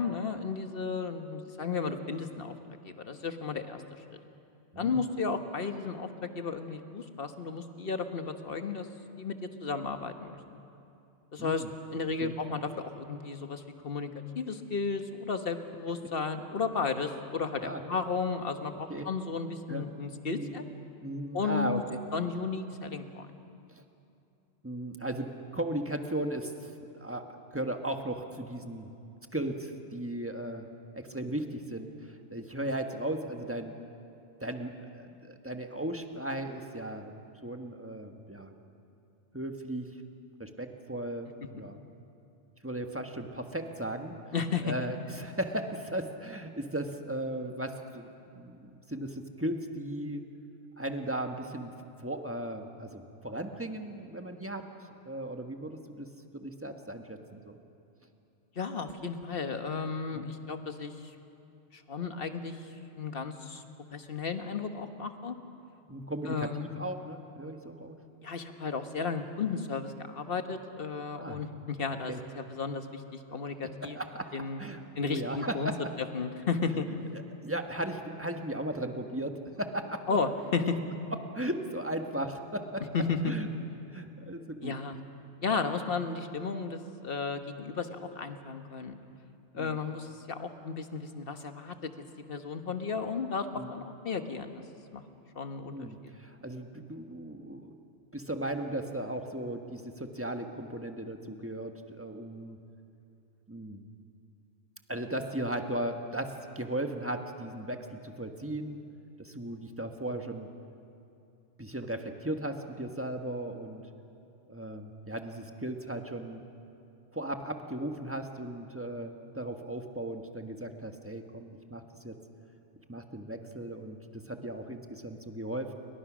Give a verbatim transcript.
ne, in diese sagen wir mal, du findest 'n Auftraggeber. Das ist ja schon mal der erste Schritt. Dann musst du ja auch bei diesem Auftraggeber irgendwie Fuß fassen. Du musst die ja davon überzeugen, dass die mit dir zusammenarbeiten möchten. Das heißt, Mhm, in der Regel okay. braucht man dafür auch irgendwie so was wie kommunikative Skills oder Selbstbewusstsein oder beides oder halt Ah, Erfahrung. Also, man braucht okay. schon so 'n Ja. bisschen 'n Skillset Mhm. Ah, und okay. so 'n unique selling point. Hm, also Kommunikation ist a gehört auch noch zu diesen Skills, die, äh, extrem wichtig sind. Ich höre ja jetzt raus, also dein dein äh, deine Aussprache ist ja schon, äh, ja, höflich, respektvoll, ja. Ich würde fast schon perfekt sagen. Äh, ist das ist das, äh, was sind das jetzt Skills, die einen da 'n bisschen vor äh, also voranbringen, wenn man die hat? Äh, oder wie würdest du das für dich selbst einschätzen so? Ja, auf jeden Fall. Ähm, ich glaube, dass ich schon eigentlich 'n ganz professionellen Eindruck auch mache. Hm, kommunikativ Ähm, auch, ne? Höre ich so raus. ja, ich habe halt auch sehr lange im Kundenservice gearbeitet, äh, und Ah, ja, da ist es ja okay. besonders wichtig, kommunikativ den den Oh ja. richtigen Ton zu treffen. Ja, hatte ich hatte ich mich auch mal dran probiert. Oh. So einfach. Also gut. Ja. Ja, da muss man die Stimmung des, äh, Gegenübers ja auch einfangen können. Äh, man muss es ja auch 'n bisschen wissen, was erwartet jetzt die Person von dir und darauf dann Mhm. auch reagieren. Das macht schon 'n Mhm. Unterschied. Also du du bist der Meinung, dass da auch so diese soziale Komponente dazugehört, äh, um hm, also dass dir halt da das geholfen hat, diesen Wechsel zu vollziehen, dass du dich da vorher schon bisschen reflektiert hast mit dir selber und, ähm, ja, diese Skills halt schon vorab abgerufen hast und, äh, darauf aufbauend dann gesagt hast: „Hey komm, ich mache das jetzt. Ich mache den Wechsel“, und das hat dir auch insgesamt so geholfen?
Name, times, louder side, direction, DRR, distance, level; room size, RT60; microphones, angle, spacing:
voice 1, 0.0-2.5 2.8-4.2 4.8-8.9 9.2-10.6 11.3-11.6 11.9-14.1 14.3-20.6 21.3-21.8 22.1-23.3 44.3-44.7 58.5-61.1 61.7-62.6 63.0-63.6 63.9-65.4 66.2-66.7 68.2-74.0 74.3-74.6 75.0-75.7 76.1-76.9 80.1-80.7 82.9-83.3 84.6-85.0 85.4-89.0 89.5-91.9 92.3-94.6 94.9-95.0 95.3-95.9, left 5 dB, 55° left, 7 dB, 1.5 m, -34 dB
voice 2, 11.4-11.7 12.2-12.3 17.6-17.8 18.9-19.1 19.7-19.8 20.3-20.5 21.0-22.0 23.7-23.8 24.6-28.9 29.3-30.6 30.9-33.7 34.4-37.1 37.4-38.5 39.3-39.9 40.4-41.8 42.6-44.2 44.6-50.2 50.8-51.7 52.0-54.6 55.0-56.1 56.3-57.6 60.1-60.3 65.9-68.0 71.2-71.4 72.1-72.2 73.8-75.8 77.1-80.2 80.6-80.7 81.3-82.8 83.2-83.5 83.9-84.7 89.5-89.8 93.5-93.8 95.7-97.7 98.1-102.6 103.5-103.8 104.9-108.8 109.2-110.5 111.6-113.8 114.5-116.4 117.1-122.2 122.9-125.7, right 1 dB, 10° right, 4 dB, 1.4 m, -36 dB
29.0 x 23.0 x 6.2 m, 2.7 s
omnidirectional pair, 1.2 m